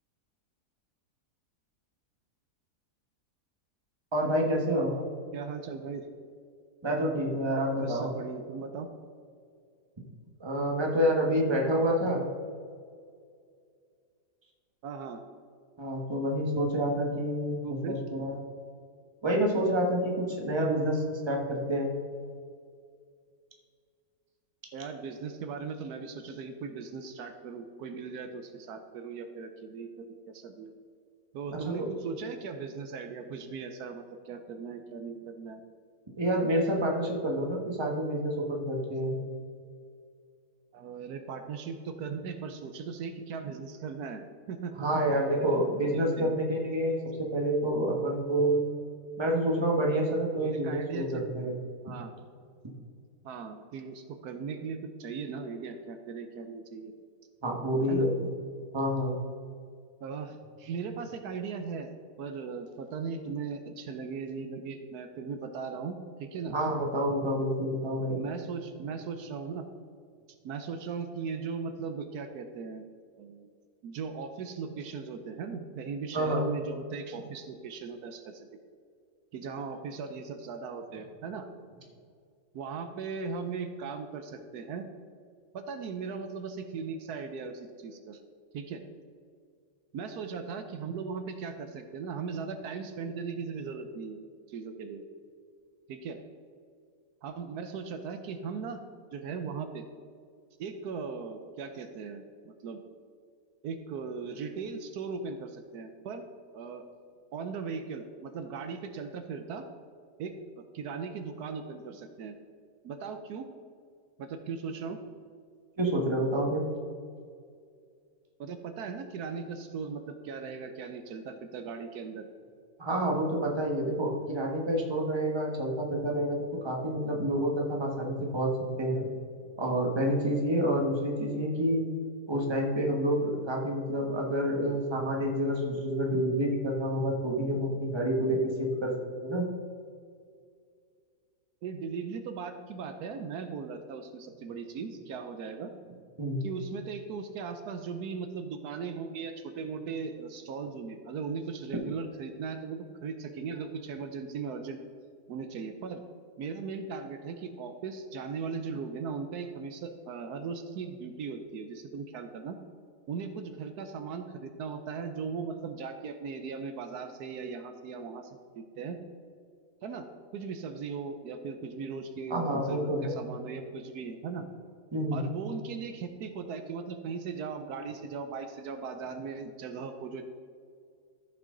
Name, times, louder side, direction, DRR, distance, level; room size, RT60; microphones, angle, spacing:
voice 1, 4.1-5.0 6.8-8.1 10.4-12.3 15.8-18.4 19.2-21.9 31.7-31.9 36.2-39.2 44.7-48.6 49.2-51.6 57.4-58.1 58.7-59.2 66.5-68.2 76.1-76.4 115.8-116.6 122.8-126.4 126.6-128.5 128.8-129.1 129.6-131.8 132.3-138.9 139.2-139.5 146.2-146.4 151.7-151.8 172.3-173.2 174.9-175.2, right 1 dB, 20° right, 0 dB, 1.3 m, -28 dB
voice 2, 5.3-6.0 7.8-8.9 14.8-15.2 17.6-18.0 24.7-30.7 31.3-35.6 40.7-44.7 45.4-46.3 50.5-51.3 51.8-52.1 53.2-56.9 57.9-58.1 60.0-61.9 62.2-66.5 68.1-69.6 70.4-72.8 73.2-73.5 73.8-78.5 79.3-81.5 82.5-84.9 85.5-88.2 88.5-88.8 89.9-94.2 94.5-95.0 95.9-96.2 97.2-98.8 99.1-99.8 100.6-102.8 103.6-106.2 106.5-106.8 107.3-109.7 110.2-112.3 112.8-113.5 114.2-115.0 118.4-122.3 141.6-145.7 146.4-154.8 155.3-156.0 156.4-162.6 163.1-169.0 169.8-170.1 170.3-174.5 175.1-180.2, right 5 dB, 75° right, 7 dB, 1.2 m, -38 dB
14.0 x 5.9 x 3.8 m, 2.2 s
omnidirectional pair, 1.7 m